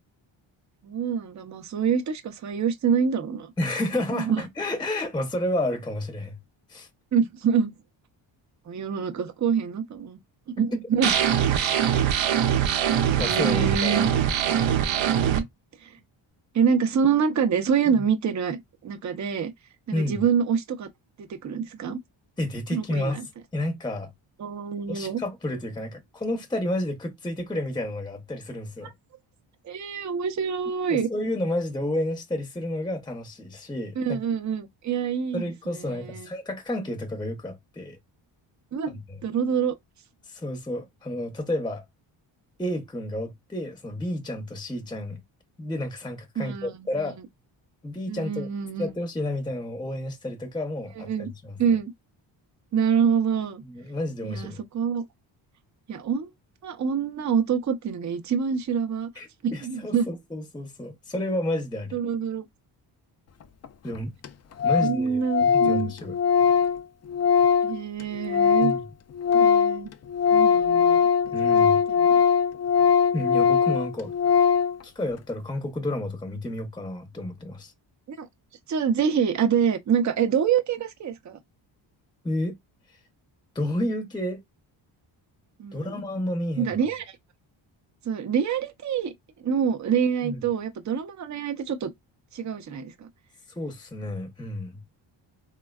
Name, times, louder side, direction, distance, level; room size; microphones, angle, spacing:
voice 1, 0.8-3.5 4.1-4.4 7.1-7.7 8.7-10.2 10.5-11.2 12.9-14.1 15.1-15.4 15.8-16.0 16.5-19.5 19.9-20.9 21.2-22.0 22.7-23.2 24.4-25.2 28.8-28.9 29.6-31.1 34.0-36.3 38.7-39.8 46.4-47.1 48.1-48.9 51.0-51.3 51.6-51.9 52.7-53.6 54.2-55.0 55.9-56.3 56.6-59.1 59.4-60.1 61.9-62.5 64.6-65.9 67.6-68.7 69.3-69.9 70.3-71.1 71.6-72.2 78.1-78.3 78.7-81.4 85.6-85.9 86.6-87.2 88.0-89.1 89.4-91.9 92.3-93.1, right 7 dB, 35° right, 0.6 m, -26 dB
voice 2, 3.6-6.4 6.7-6.9 10.7-11.1 13.2-14.0 17.9-18.0 19.9-20.2 22.4-23.2 23.5-24.1 24.9-28.9 30.9-34.2 35.3-38.0 38.9-39.2 40.3-41.8 42.6-45.2 45.6-47.2 47.8-48.5 48.8-51.8 53.6-54.6 59.2-62.0 63.8-64.1 64.6-66.2 68.6-68.8 71.3-71.8 73.1-74.1 74.8-77.7 82.2-82.5 83.5-84.4 85.7-86.9 90.2-90.4 93.6-94.8, left 1 dB, 10° left, 0.8 m, -31 dB
sound 1, 11.0-15.4, right 9 dB, 70° right, 0.8 m, -22 dB
Organ, 63.6-63.7 63.9-64.0 64.2-64.3 64.6-65.0 65.3-68.9 69.1-74.8, left 7 dB, 35° left, 0.4 m, -21 dB
3.3 x 2.3 x 2.3 m
cardioid pair, 70°, 49 cm